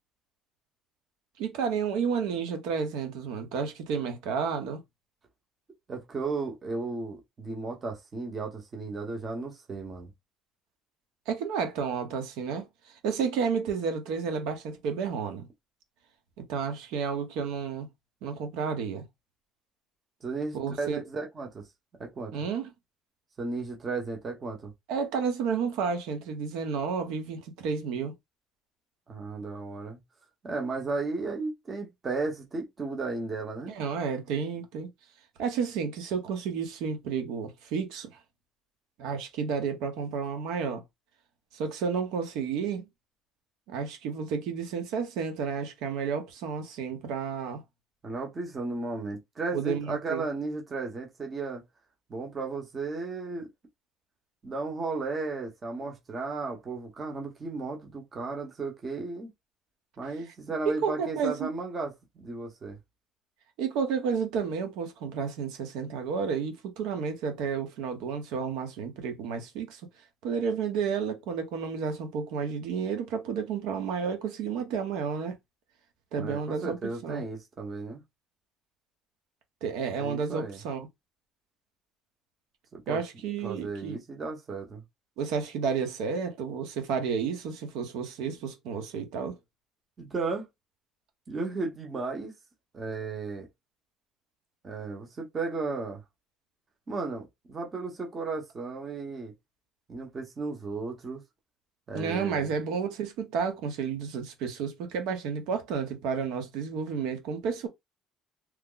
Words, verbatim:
E, cara, e um- e uma Ninja trezentos, mano? Tu acha que tem mercado? É porque eu, eu de moto assim, de alta cilindrada, eu já não sei, mano. É que não é tão alta assim, né? Eu sei que a M T zero três ela é bastante beberrona. Então acho que é algo que eu não, não compraria. Seu Ninja Por ser. trezentos é quantas? É quanto? Hum? Seu Ninja trezentos é quanto? É, tá nessa mesma faixa, entre dezenove e vinte e três mil. Ah, da hora. É, mas aí, aí tem peça, tem tudo aí dela, né? Não, é, tem, tem. Acho assim, que se eu conseguisse um emprego fixo, acho que daria pra comprar uma maior. Só que se eu não conseguir, acho que vou ter que ir de cento e sessenta, né? Acho que é a melhor opção, assim, pra A melhor opção no momento. poder trezentos, aquela manter. Ninja trezentos seria bom pra você dar um rolê, se amostrar, o povo, caramba, que moto do cara, não sei o quê. Mas, E sinceramente, pra qualquer quem sabe, coisa. vai mangar de você. E qualquer coisa também eu posso comprar cento e sessenta agora e futuramente, até o final do ano, se eu arrumasse um emprego mais fixo, poderia vender ela quando economizasse um pouco mais de dinheiro para poder comprar uma maior e conseguir manter a maior, né? Também é É, uma com das certeza opções. tem isso também, né? Te- É, é uma Tem das isso aí. opções. Você Eu pode acho que, fazer que isso e dar certo. você acha que daria certo? Você faria isso se fosse você, se fosse com você e tal? Tá. E é demais. É, é, você pega. Mano, vá pelo seu coração e, e não pense nos outros. Não, mas É, é bom você escutar o conselho das outras pessoas porque é bastante importante para o nosso desenvolvimento como pessoa.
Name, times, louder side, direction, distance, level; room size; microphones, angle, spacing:
voice 1, 1.4-4.8 11.3-15.5 16.4-17.9 18.2-19.0 20.5-21.0 22.3-22.7 24.9-28.1 33.7-34.9 35.4-38.1 39.0-40.8 41.5-42.9 43.7-47.6 49.5-50.2 60.7-61.5 63.6-69.8 70.2-75.4 76.1-77.2 79.6-80.9 82.9-84.0 85.2-89.4 101.9-107.7, right 6 dB, 80° right, 1.0 m, -31 dB
voice 2, 5.9-10.1 20.2-21.6 22.0-22.3 23.4-24.7 29.1-30.0 30.4-33.7 48.0-51.6 52.1-53.5 54.4-59.3 60.0-62.8 76.2-78.0 80.0-80.6 82.7-83.0 83.4-84.8 90.0-90.5 91.3-92.3 92.7-93.5 94.6-96.0 96.9-99.3 99.9-101.2 101.9-102.5, right 3 dB, 25° right, 0.8 m, -34 dB
3.1 x 2.1 x 3.8 m
cardioid pair, 165°, 0 cm